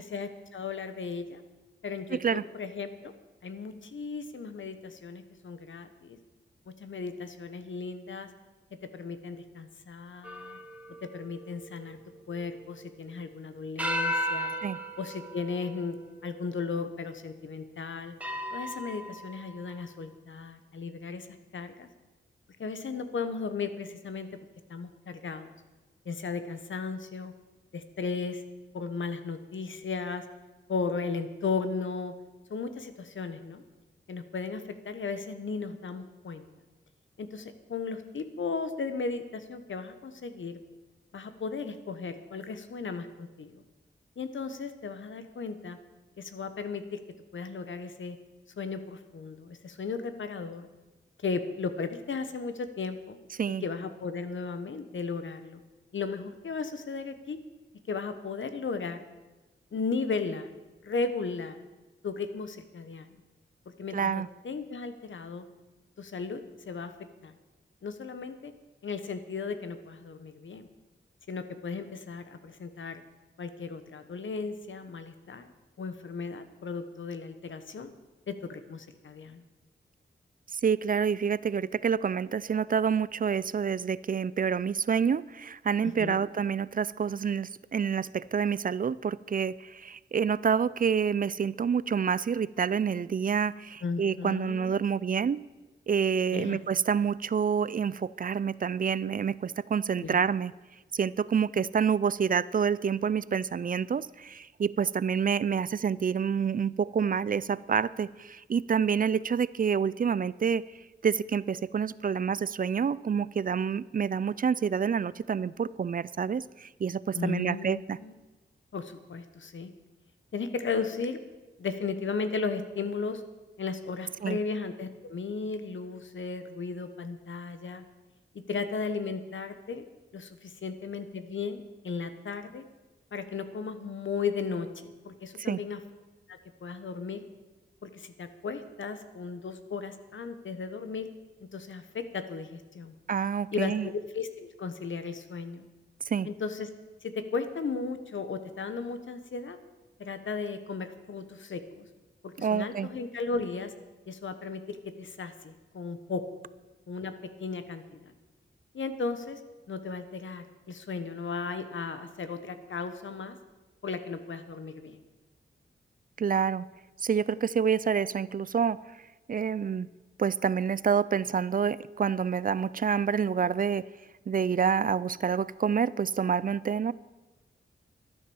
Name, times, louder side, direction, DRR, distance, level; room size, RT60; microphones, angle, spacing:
voice 1, 0.0-1.4 1.8-3.1 3.4-6.2 6.7-8.3 8.8-10.6 11.0-12.0 12.3-14.5 15.0-16.0 16.2-18.1 18.5-21.3 21.5-21.9 22.6-25.5 26.0-27.3 27.7-28.4 28.7-30.2 30.7-32.1 32.5-33.6 34.1-36.5 37.2-40.6 41.1-43.6 44.2-45.8 46.2-47.0 47.3-48.2 48.6-50.7 51.2-53.2 53.6-55.6 55.9-57.4 57.9-59.0 59.7-60.5 60.8-61.6 62.0-63.1 63.8-65.4 66.0-66.4 66.7-66.9 67.2-67.3 67.8-68.5 68.8-70.7 71.3-73.0 73.4-75.5 75.8-77.9 78.3-79.4 85.8-86.3 93.8-94.7 96.3-96.6 100.0-100.2 117.1-118.1 118.7-119.7 120.3-121.2 121.6-123.2 123.6-127.8 128.3-129.8 130.1-132.6 133.1-135.8 136.3-137.2 137.8-141.1 141.5-142.9 143.5-145.7 146.2-146.7 147.0-149.6 150.0-151.9 152.2-153.7 154.1-156.2 156.9-158.0 158.7-159.4 159.7-163.4 163.8-165.0, left 4 dB, 80° left, 10 dB, 1.1 m, -35 dB
voice 2, 2.1-2.4 14.6-14.8 53.4-53.6 63.9-64.3 80.5-95.4 95.9-100.5 100.9-110.7 111.0-118.0 124.2-124.4 135.4-135.6 143.1-143.9 146.1-146.3 152.4-152.9 166.2-166.6 167.0-168.8 169.3-169.9 170.2-173.8 174.3-176.9, right 7 dB, 45° right, 20 dB, 0.4 m, -28 dB
sound 1, 10.2-13.2 13.8-16.5 17.2-17.3 18.2-19.8, equal, 5° right, 1.3 m, -36 dB
12.0 x 10.5 x 7.1 m, 1.2 s
wide cardioid pair, 95°, 19 cm